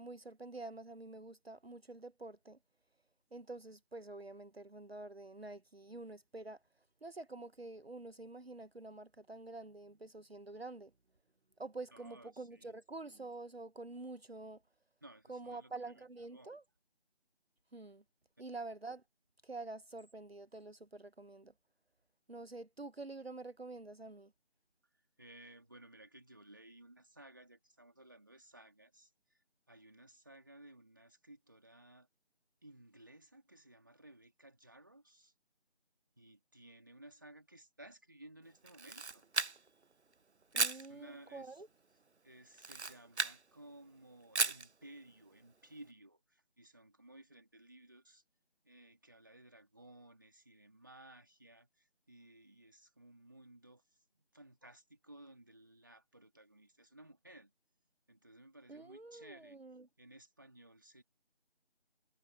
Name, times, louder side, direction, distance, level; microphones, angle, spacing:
voice 1, 0.0-2.6 3.3-6.6 7.0-10.9 11.6-14.6 15.3-16.6 17.7-18.0 18.4-19.0 19.4-21.5 22.3-24.3 40.5-41.7 58.7-59.9, right 2 dB, 65° right, 1.0 m, -47 dB
voice 2, 11.9-12.8 15.0-15.8 16.3-16.5 25.2-29.4 29.7-32.1 32.6-35.3 36.2-39.3 40.5-41.6 42.2-48.2 48.6-57.5 58.1-59.6 60.0-61.0, right 1 dB, 20° right, 2.7 m, -58 dB
Camera, 38.7-39.8 40.5-40.9 42.5-43.4 44.3-44.7, right 4 dB, 90° right, 0.8 m, -35 dB
figure-of-eight pair, 175°, 33 cm